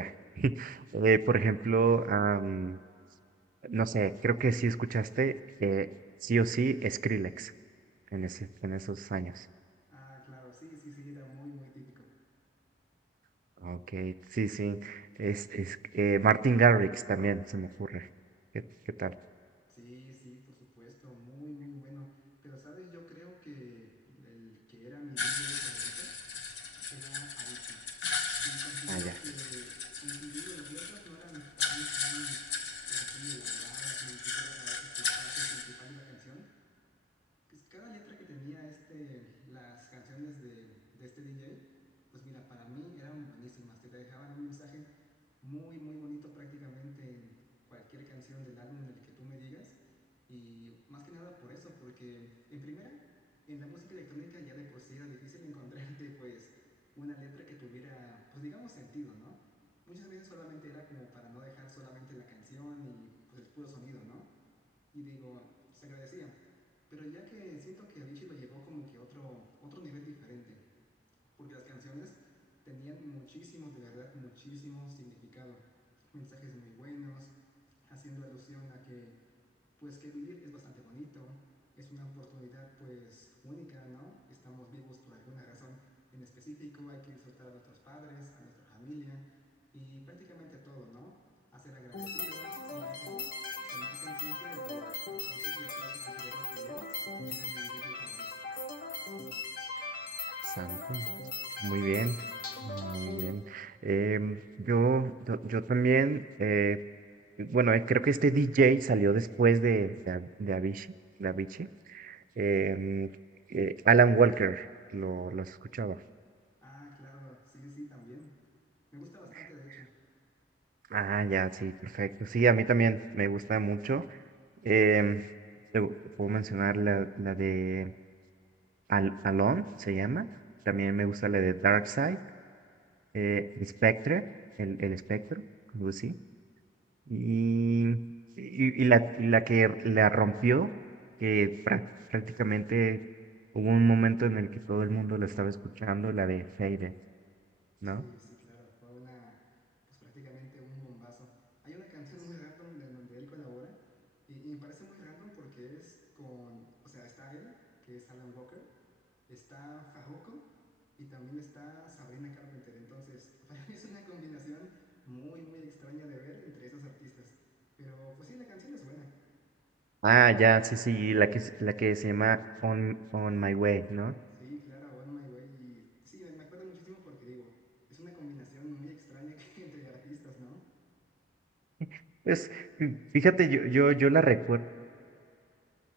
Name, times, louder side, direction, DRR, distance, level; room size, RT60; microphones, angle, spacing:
voice 1, 0.0-2.8 3.6-5.9 6.2-7.5 8.1-9.5 13.6-18.1 19.0-19.1 28.9-29.1 100.6-101.0 101.6-102.2 102.6-106.8 107.4-110.9 111.2-113.1 113.5-114.7 114.9-116.0 120.9-124.1 124.6-125.3 125.7-127.9 128.9-130.3 130.7-132.2 133.1-134.2 134.6-135.4 135.7-136.2 137.1-138.0 138.4-140.7 141.2-141.8 142.1-143.0 143.5-146.9 147.8-148.0 170.0-174.1 182.3-184.6, right 5 dB, 50° right, 15 dB, 0.4 m, -27 dB
voice 2, 9.9-12.1 19.7-26.1 26.8-27.8 28.4-29.7 30.0-32.4 32.9-36.5 37.5-41.6 42.1-44.9 45.4-47.3 47.7-49.9 50.3-53.0 53.5-56.5 56.9-59.4 59.9-64.3 64.9-66.4 66.9-70.6 71.4-72.1 72.6-75.6 76.0-77.3 77.8-79.1 79.8-81.4 81.8-89.3 89.7-91.2 91.5-93.3 93.7-96.9 97.3-98.4 116.6-118.3 118.9-119.9 131.6-132.2 147.8-149.4 149.9-151.3 151.6-153.7 154.3-157.5 157.8-158.7 159.3-160.4 161.0-167.3 167.8-169.1 174.3-177.5 177.9-180.6, equal, 20° left, -4 dB, 4.3 m, -50 dB
sound 1, 25.2-35.6, left 5 dB, 80° left, 1.2 m, -37 dB
sound 2, 91.9-103.3, left 3 dB, 55° left, 1.0 m, -39 dB
25.0 x 13.0 x 3.0 m, 2.4 s
head